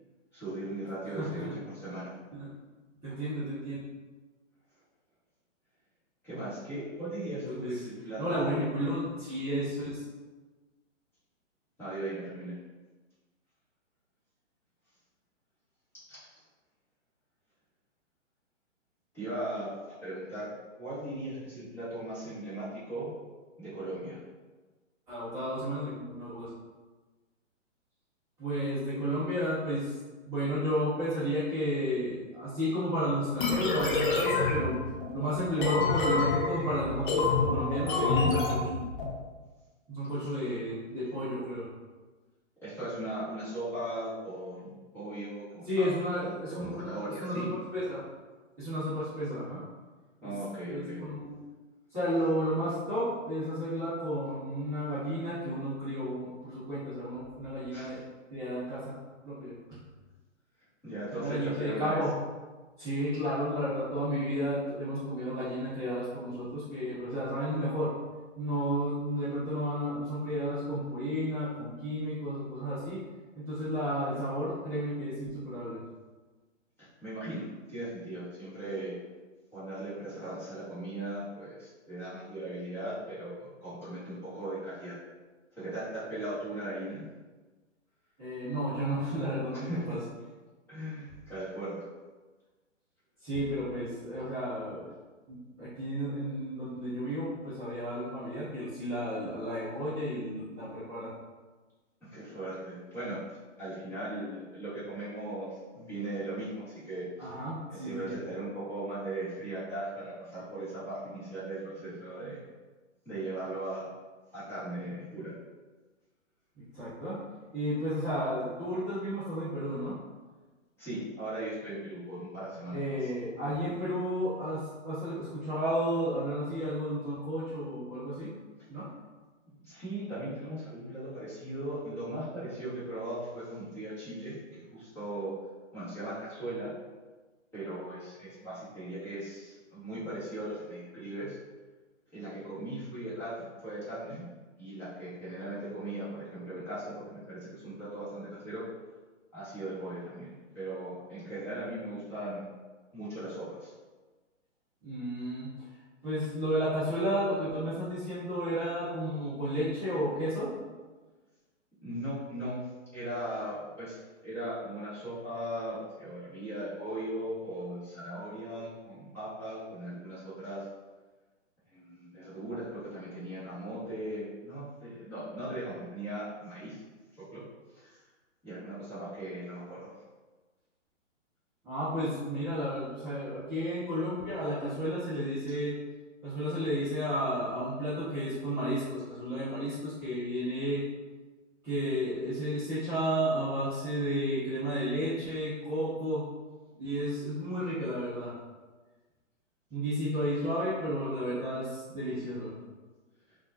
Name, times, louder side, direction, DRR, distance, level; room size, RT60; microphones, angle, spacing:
voice 1, 0.3-2.2 6.2-8.5 11.8-12.6 19.1-20.5 20.8-23.1 23.6-24.2 40.0-40.2 42.6-47.5 50.2-51.0 57.7-58.0 60.8-62.0 76.8-79.0 79.5-85.0 85.6-87.0 89.5-89.9 90.7-91.9 102.0-103.2 103.6-107.3 107.7-112.4 113.0-113.8 114.3-115.4 120.8-123.1 129.5-135.3 135.7-136.7 137.5-141.4 142.1-144.3 144.6-148.6 149.3-152.5 152.9-153.7 161.8-164.0 164.2-170.6 171.7-176.8 177.2-177.4 177.7-178.0 178.4-179.9, right 1 dB, 5° left, -13 dB, 1.0 m, -38 dB
voice 2, 1.0-1.6 2.3-2.5 3.0-3.8 7.4-7.8 8.2-10.0 25.1-26.5 28.4-30.0 30.2-34.7 35.1-38.6 39.9-41.7 45.6-46.9 47.2-48.0 48.6-49.6 50.2-50.3 50.6-51.4 51.9-58.0 58.3-58.9 59.2-59.8 61.1-62.1 62.8-67.9 68.3-73.0 73.3-75.8 88.2-90.0 93.2-94.9 95.3-101.1 107.2-108.1 116.6-117.2 117.5-120.0 122.7-128.3 128.7-128.9 154.8-155.5 156.0-160.5 181.6-185.8 186.2-190.8 191.6-196.2 196.8-198.3 199.7-202.5, equal, 10° right, -16 dB, 0.7 m, -32 dB
sound 1, 33.4-39.1, left 3 dB, 45° left, 0.6 m, -28 dB
3.5 x 2.4 x 2.5 m, 1.3 s
figure-of-eight pair, 135°, 38 cm